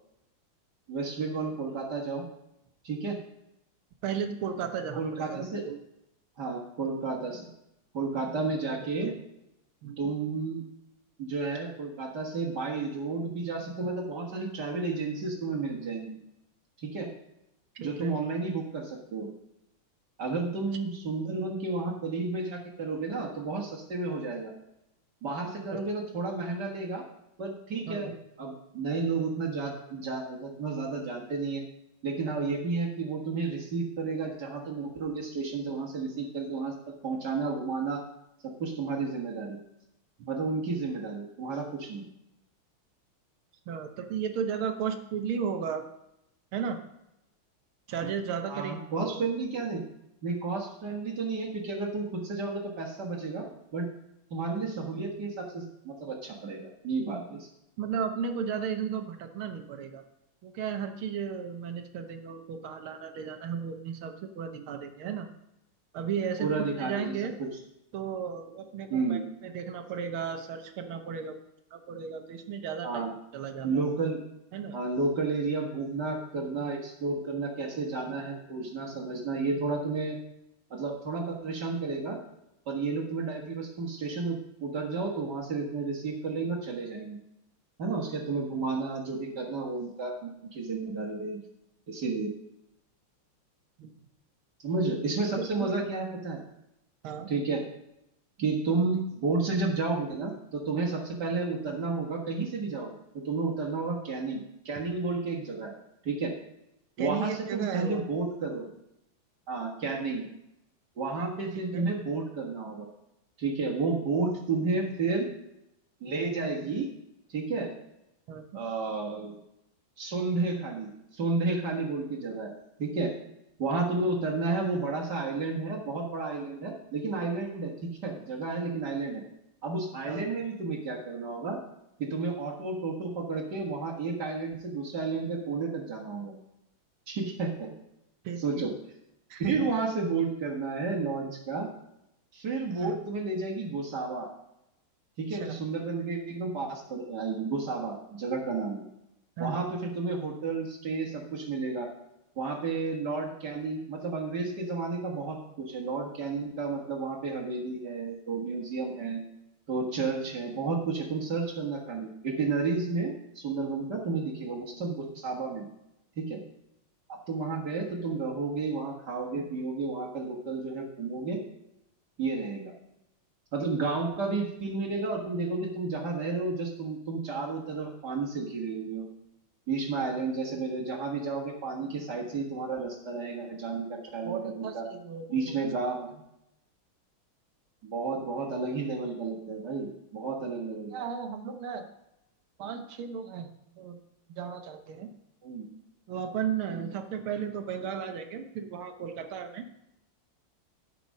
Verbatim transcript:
Waste Bengal Kolkata जाओ, ठीक है। पहले तो कोलकाता जाओ, कोलकाता से, हाँ कोलकाता से, कोलकाता में जाके तुम जो है कोलकाता से बाय रोड भी जा सकते हो, मतलब बहुत सारी ट्रैवल एजेंसीज तुम्हें मिल जाएंगी, ठीक है, जो तुम ऑनलाइन ही बुक कर सकते हो। अगर तुम सुंदरबन के वहां करीब में जाके करोगे ना तो बहुत सस्ते में हो जाएगा, बाहर से करोगे तो थोड़ा महंगा देगा, पर ठीक है। अब नए लोग उतना जा, जा उतना ज्यादा जानते नहीं है, लेकिन हाँ ये भी है कि वो तुम्हें रिसीव करेगा जहां तुम उतरोगे स्टेशन से, वहां से रिसीव करके वहां तक पहुंचाना, घुमाना, सब कुछ तुम्हारी जिम्मेदारी, मतलब उनकी जिम्मेदारी, तुम्हारा कुछ नहीं। हाँ, तब ये तो ज्यादा कॉस्ट फ्रेंडली होगा, है ना, चार्जेस ज्यादा करेंगे। कॉस्ट फ्रेंडली क्या नहीं, नहीं कॉस्ट फ्रेंडली तो नहीं है, क्योंकि अगर तुम खुद से जाओगे तो पैसा बचेगा, बट तुम्हारे लिए सहूलियत के हिसाब से मतलब अच्छा पड़ेगा, ये बात है। मतलब अपने को ज्यादा इधर उधर भटकना नहीं पड़ेगा, वो क्या है हर चीज मैनेज कर देंगे, उनको कहाँ लाना ले जाना है वो अपने हिसाब से पूरा दिखा देंगे, है ना। अभी ऐसे पूरा दिखा जाएंगे तो अपने को मैप में देखना पड़ेगा, सर्च करना पड़ेगा, पूछना पड़ेगा, तो इसमें ज्यादा टाइम चला जाता है। लोकल, है ना, हाँ लोकल एरिया घूमना, करना, एक्सप्लोर करना, कैसे जाना है, पूछना, समझना, ये थोड़ा तुम्हें मतलब थोड़ा परेशान करेगा, पर ये लोग तुम्हें डायरेक्टली बस तुम स्टेशन उतर जाओ तो वहां से तुम्हें रिसीव कर लेंगे और चले जाएंगे, है ना। उसके तुम्हें घुमाना जो भी करना वो उनका उनकी जिम्मेदारी है, इसीलिए समझो। इसमें सबसे मजा क्या है पता है, हाँ। ठीक है, कि तुम बोट से जब जाओगे ना तो तुम्हें सबसे पहले उतरना होगा, कहीं से भी जाओ तो तुम्हें उतरना होगा कैनिंग, कैनिंग बोल के एक जगह है, ठीक है, वहां से तुम पहले बोट करो, हाँ कैनिंग, वहां पे फिर तुम्हें बोट करना होगा, ठीक है, वो बोट तुम्हें फिर ले जाएगी, ठीक है, सोंधे खाली, सोंधे खाली बोल की जगह है, ठीक है, वहां तुम्हें उतरना है। वो बड़ा सा आइलैंड है, बहुत बड़ा आइलैंड है, लेकिन आइलैंड है, ठीक है, जगह है लेकिन आइलैंड है। अब उस आइलैंड में भी तुम्हें क्या करना होगा कि तुम्हें ऑटो टोटो पकड़ के वहां एक आइलैंड से दूसरे आइलैंड के कोने तक जाना होगा, ठीक है, सोचो। फिर वहां से बोट करना है लॉन्च का, फिर बोट तुम्हें ले जाएगी गोसावा, ठीक है, सुंदरबन के एकदम पास पर आएगी गोसावा, जगह का नाम है। वहां पे फिर तुम्हें होटल स्टे सब कुछ मिलेगा। वहां पे लॉर्ड कैनिंग, मतलब अंग्रेज के जमाने का बहुत कुछ है, लॉर्ड कैनिंग का मतलब वहां पे हवेली है, तो म्यूजियम है, तो चर्च है, बहुत कुछ है, तुम सर्च करना खाली इटिनरीज में सुंदरबन का तुम्हें दिखेगा, वो सब गोसावा में, ठीक है। अब तुम वहां गए तो तुम रहोगे, वहां खाओगे पियोगे, वहां का लोकल जो है घूमोगे, ये रहेगा, मतलब गांव का भी फील मिलेगा। और तुम देखोगे तुम जहां रह रहे हो जस्ट तुम तुम चारों तरफ पानी से घिरे हुए हो, बीच में आइलैंड जैसे मेरे, जहां भी जाओगे पानी के साइड से ही तुम्हारा रास्ता रहेगा जाने का, ट्रैवल करने का, बीच में गांव, बहुत बहुत अलग ही लेवल का लगता है भाई, बहुत अलग लेवल का है। हम लोग ना पांच छह लोग हैं तो जाना चाहते हैं, तो अपन सबसे पहले तो बंगाल आ जाएंगे, फिर वहां कोलकाता में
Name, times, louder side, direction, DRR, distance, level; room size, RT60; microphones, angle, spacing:
voice 1, 0.9-2.2 2.8-3.2 4.9-5.6 6.4-7.5 7.9-9.1 10.0-10.6 11.2-16.2 16.8-17.1 17.8-19.3 20.2-24.5 25.2-27.0 27.4-28.1 28.4-31.7 32.0-36.7 37.0-38.0 38.4-39.6 40.3-42.0 48.5-49.8 50.2-53.9 54.3-57.5 66.4-67.1 67.4-67.5 68.9-69.3 72.8-73.1 73.6-74.3 74.7-80.2 80.7-82.2 82.7-87.2 87.8-91.4 91.9-92.3 94.6-96.4 97.3-97.6 98.4-105.7 106.0-106.3 107.0-108.7 109.5-110.3 111.0-112.9 113.4-115.3 116.0-116.9 117.3-117.7 118.5-119.4 120.0-122.5 122.8-123.1 123.6-129.2 129.6-131.6 132.0-136.3 137.1-137.7 138.4-138.7 139.4-141.7 142.3-144.3 145.2-148.8 149.4-151.9 152.4-159.2 159.7-165.7 166.2-166.4 167.1-171.4 172.2-172.7 173.5-179.1 179.7-184.8 185.3-186.1 187.8-190.9 195.4-195.7 196.7-196.9, right 4 dB, 55° right, -1 dB, 2.0 m, -32 dB
voice 2, 4.0-5.8 9.0-9.2 9.8-10.0 17.8-18.1 25.7-25.8 27.9-28.2 43.7-45.8 46.5-46.8 47.9-49.1 57.8-60.0 60.4-65.3 65.9-67.3 67.9-71.3 71.7-73.1 73.3-73.8 74.5-74.8 93.8-93.9 95.2-95.3 95.6-95.8 97.0-97.3 107.0-108.0 111.7-111.9 118.3-118.6 123.8-123.9 130.1-130.2 138.2-138.7 139.3-139.7 142.7-143.0 145.3-145.6 149.4-149.7 184.3-185.4 190.9-191.9 192.6-194.0 194.4-195.1 196.1-199.7, right 7 dB, 75° right, 7 dB, 1.8 m, -35 dB
12.0 x 6.1 x 5.3 m, 0.85 s
omnidirectional pair, 2.3 m